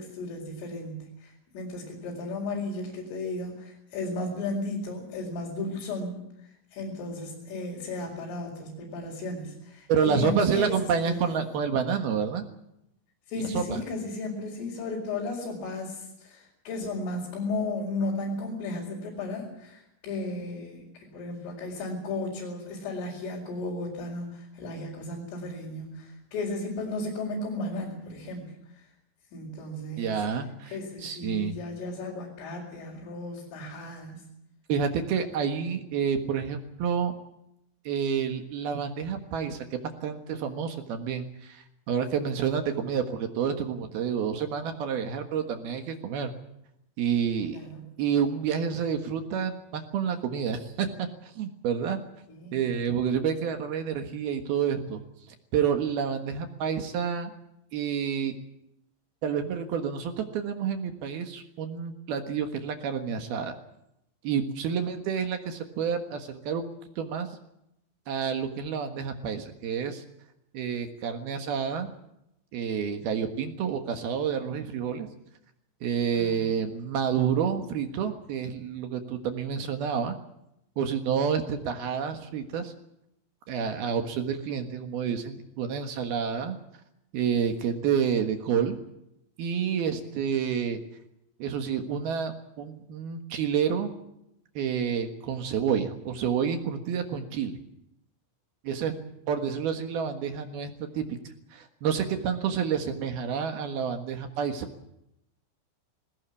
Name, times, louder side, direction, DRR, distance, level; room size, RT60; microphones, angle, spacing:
voice 1, 0.0-6.2 6.7-11.3 13.3-28.5 29.3-30.2 30.7-34.3 47.5-47.8 52.3-52.6 64.6-64.7 76.1-76.6 90.0-90.2 98.8-99.0, left 2 dB, 70° left, -4 dB, 7.2 m, -35 dB
voice 2, 9.9-12.4 13.4-13.8 30.0-31.5 34.7-37.1 37.8-46.3 47.0-47.6 48.0-52.0 52.5-55.0 55.5-57.3 57.7-58.3 59.2-63.6 64.2-66.7 67.0-67.3 68.1-70.0 70.5-71.9 72.5-75.1 75.8-80.2 80.8-82.7 83.5-86.6 87.1-88.8 89.4-90.8 91.4-93.9 94.6-97.5 98.6-99.0 99.3-101.2 101.5-104.7, right 7 dB, 60° right, 6 dB, 2.8 m, -29 dB
21.5 x 18.0 x 8.4 m, 0.81 s
omnidirectional pair, 5.9 m